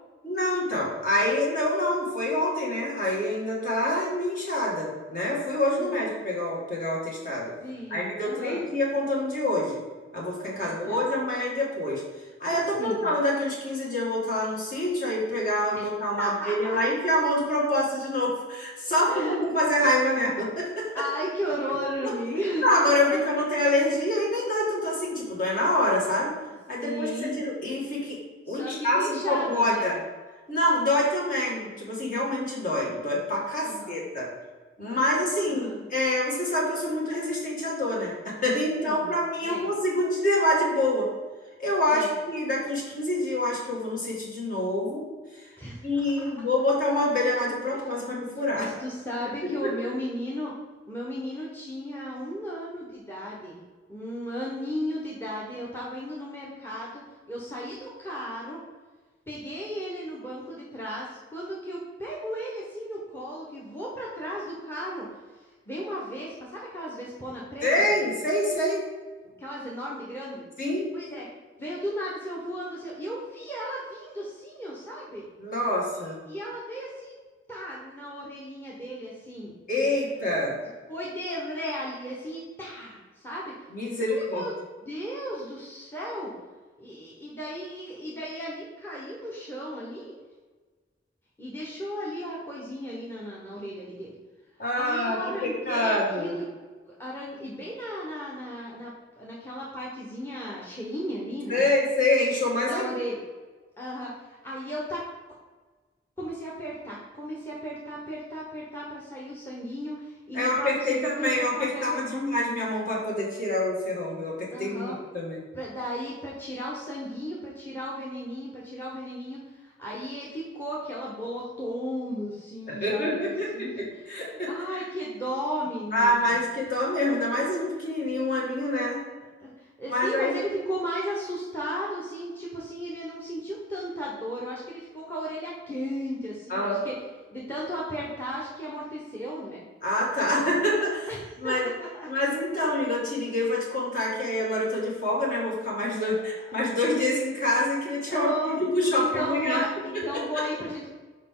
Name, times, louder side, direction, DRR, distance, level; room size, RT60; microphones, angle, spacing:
voice 1, 0.2-7.5 7.9-9.8 10.1-12.0 12.4-20.9 22.0-22.1 22.6-26.3 26.7-28.2 28.5-30.0 30.5-34.3 34.8-41.1 41.6-45.1 45.8-48.7 49.4-49.7 67.6-68.8 70.6-70.9 75.4-76.2 79.7-80.5 83.7-84.4 94.6-96.3 101.5-102.9 110.3-115.4 122.7-124.9 125.9-129.0 129.8-130.4 136.5-136.8 139.8-141.1 141.4-141.7 142.1-149.6 150.1-150.2, left 1 dB, 50° left, -4 dB, 2.0 m, -26 dB
voice 2, 7.6-8.7 10.5-11.0 12.8-13.0 15.7-15.9 16.2-16.8 19.0-19.3 20.9-22.9 26.8-27.4 28.5-29.8 33.6-34.0 35.5-35.9 38.8-39.1 39.4-39.6 41.8-42.1 45.6-46.5 47.7-47.8 48.5-50.5 50.9-53.6 53.9-57.0 57.3-58.6 59.3-65.1 65.7-67.9 69.2-70.4 70.9-71.3 71.6-75.3 76.0-77.1 77.5-79.9 80.6-83.5 84.1-84.5 84.9-86.3 86.8-90.1 91.4-94.2 94.7-96.5 96.9-101.7 102.7-103.2 103.8-104.1 104.4-105.0 106.2-112.2 114.5-115.0 115.5-126.4 129.4-136.9 137.3-139.6 141.1-141.2 141.4-141.5 141.9-142.1 142.6-142.7 146.1-146.6 148.1-148.6 148.9-150.9, equal, 10° left, -5 dB, 1.0 m, -35 dB
6.6 x 5.1 x 3.8 m, 1.3 s
head